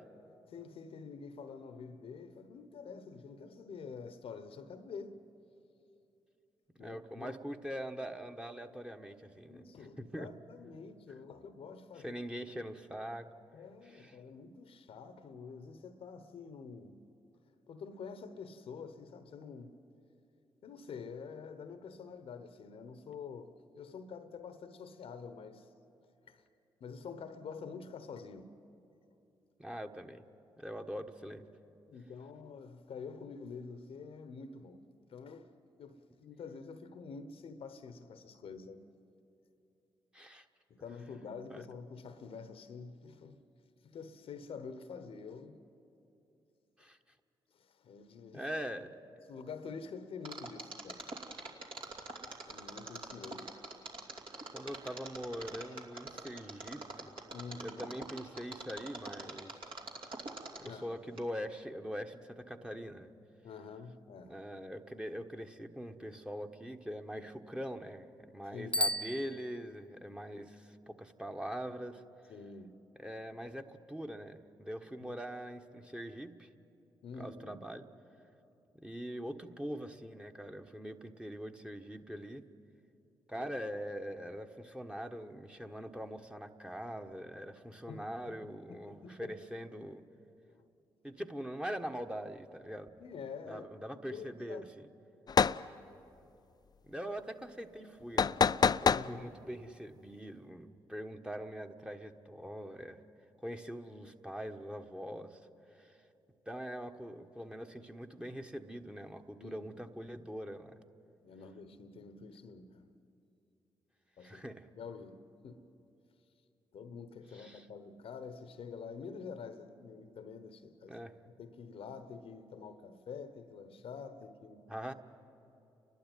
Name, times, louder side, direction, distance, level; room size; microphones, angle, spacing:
voice 1, 0.5-5.2 6.8-7.6 9.4-12.2 13.5-17.0 17.7-19.7 20.6-25.7 26.3-26.4 26.8-28.5 31.9-34.8 35.1-38.9 40.7-43.4 43.8-45.6 47.5-48.5 49.3-51.1 52.4-53.5 57.3-57.9 60.6-60.8 63.4-64.4 68.5-68.7 72.3-72.8 75.0-75.1 77.0-77.6 83.3-83.5 87.9-89.4 90.5-90.7 93.0-93.8 94.1-94.7 98.7-99.3 109.4-109.9 111.2-112.9 114.2-114.5 114.7-115.7 116.7-121.0 121.2-124.7, left 5 dB, 65° left, 1.1 m, -47 dB
voice 2, 6.7-9.7 10.0-10.3 12.0-13.3 13.9-14.1 29.6-30.2 30.6-31.5 40.1-40.5 41.5-41.6 46.8-47.0 48.3-48.9 54.5-57.1 57.6-59.5 60.6-63.1 64.3-72.0 73.0-76.5 77.2-77.9 78.8-82.5 83.3-90.0 91.0-92.9 93.5-94.9 96.8-98.4 98.8-103.0 103.4-105.4 105.8-106.0 106.5-110.8 114.2-114.7 117.3-117.6 120.9-121.1 124.7-124.9, equal, 10° right, 1.3 m, -43 dB
Mechanisms, 50.2-60.8 61.2-61.3, right 2 dB, 55° right, 2.7 m, -44 dB
Bicycle bell, 68.7-70.0, equal, 10° left, 0.7 m, -35 dB
sound 1, 95.3-95.6 98.2-99.1, left 6 dB, 40° left, 0.4 m, -26 dB
30.0 x 12.0 x 9.1 m
hypercardioid pair, 45°, 10 cm